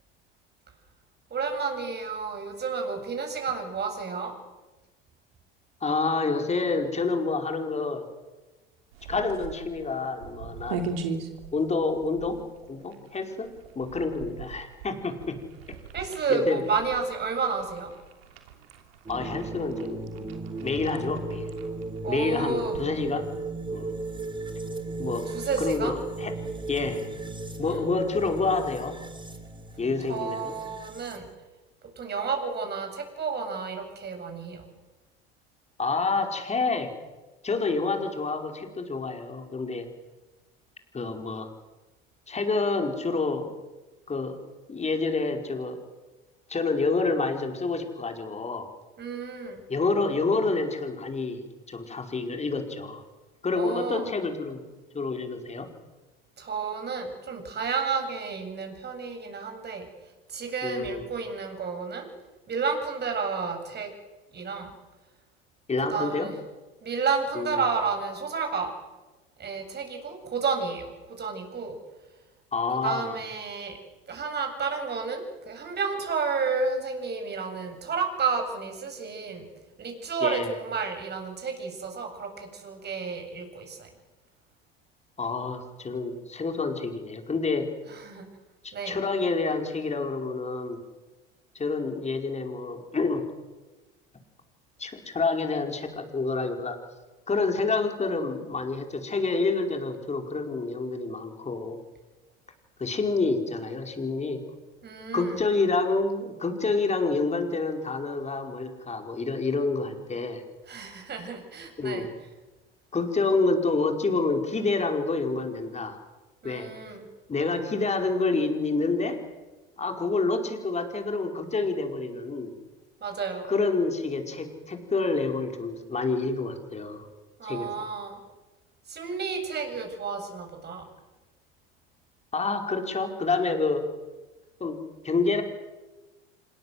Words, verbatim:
오랜만이에요. 요즘은 뭐 비는 시간에 뭐 하세요? 아, 요새 저는 뭐 하는 거, 가장 큰 취미가 뭐, 나, Mac and cheese. 운동, 운동? 운동? 헬스? 뭐 그런 겁니다. 헬스 뭐 요새, 많이 하세요? 얼마나 하세요? 아, 헬스는 이제 매일 하죠, 매일. 매일 한 오, 두세 시간? 뭐, 두세 그런 시간? 거, 해, 예. 뭐, 뭐, 주로 뭐 하세요? 여유생이면? 저는 보통 영화 보거나 책 보거나 이렇게 많이 해요. 아, 책. 저도 영화도 좋아하고 책도 좋아해요. 그런데, 그, 뭐, 책은 주로, 그, 예전에 저거, 저는 영어를 많이 좀 쓰고 싶어가지고, 음, 영어로, 영어로 된 책을 많이 좀 사서 읽- 읽었죠. 그러면 어떤 오, 책을 주로, 주로 읽으세요? 저는 좀 다양하게 읽는 편이기는 한데, 지금 읽고 음, 있는 거는 밀란 쿤데라 책이랑, 그 일랑큰데요? 다음에 밀란 음, 쿤데라라는 소설가의 책이고, 고전이에요. 고전이고, 그 아, 다음에 하나 다른 거는 그 한병철 선생님이라는 철학가 분이 쓰신 리추얼의 예. 종말이라는 책이 있어서 그렇게 두 개 읽고 있어요. 아, 저는 생소한 책이네요. 근데 처- 네. 철학에 대한 책이라 그러면은 저는 예전에 뭐 철- 철학에 대한 책 같은 거라기보다 그런 생각들은 많이 했죠. 책에 읽을 때도 주로 그런 내용들이 많고 그 심리 있잖아요. 심리. 음, 걱정이랑 걱정이랑 연관되는 단어가 뭘까 뭐 이런 이런 거 할 때 네. 걱정은 또 어찌 보면 기대랑도 연관된다. 왜? 음, 내가 기대하던 걸 있- 있는데, 아, 그걸 놓칠 것 같아. 그러면 걱정이 돼버리는 맞아요. 그런 식의 책, 책들 내용을 좀 많이 읽어봤어요. 책에서. 아, 심리 책을 좋아하시나 보다. 아, 그렇죠. 그 다음에 그, 좀 경제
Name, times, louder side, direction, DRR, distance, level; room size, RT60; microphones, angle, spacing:
voice 1, 1.3-4.3 15.9-17.9 22.0-22.8 25.3-25.9 27.7-27.8 30.1-31.3 32.0-34.7 49.0-49.6 53.5-54.1 56.4-59.9 60.3-62.1 62.5-63.9 64.3-64.7 65.9-66.4 66.8-68.7 69.4-71.8 72.8-73.8 74.1-79.5 79.8-83.9 87.9-88.3 88.7-89.0 104.8-105.4 110.7-112.1 116.4-117.1 123.0-123.5 127.4-128.2 128.9-130.9, right 5 dB, 35° right, 4 dB, 7.6 m, -31 dB
voice 2, 5.8-8.1 9.1-10.8 11.5-12.4 12.7-13.5 13.7-15.4 16.3-16.6 19.1-20.2 20.6-21.5 22.1-23.3 23.7-23.9 25.0-25.3 25.6-26.3 26.7-27.0 27.6-28.9 29.8-30.5 35.8-36.9 37.4-39.9 40.9-41.5 42.3-43.5 44.1-44.4 44.7-45.8 46.5-48.7 49.7-53.0 53.4-54.6 54.9-55.7 60.6-61.0 65.7-66.3 67.3-67.6 72.5-73.2 80.2-80.5 85.2-87.7 88.6-90.8 91.5-93.3 94.8-96.8 97.3-101.8 102.8-104.4 105.1-110.4 111.8-112.1 112.9-116.0 116.4-116.7 117.3-119.2 119.8-122.5 123.5-127.1 127.4-127.7 132.3-133.9 134.6-135.4, left 3 dB, 20° left, 4 dB, 5.1 m, -28 dB
sound 1, 8.9-23.4, right 5 dB, 75° right, 3.2 m, -41 dB
sound 2, 19.1-31.3, right 3 dB, 15° right, 3.8 m, -36 dB
26.5 x 21.5 x 8.0 m, 1.2 s
hypercardioid pair, 80°, 30 cm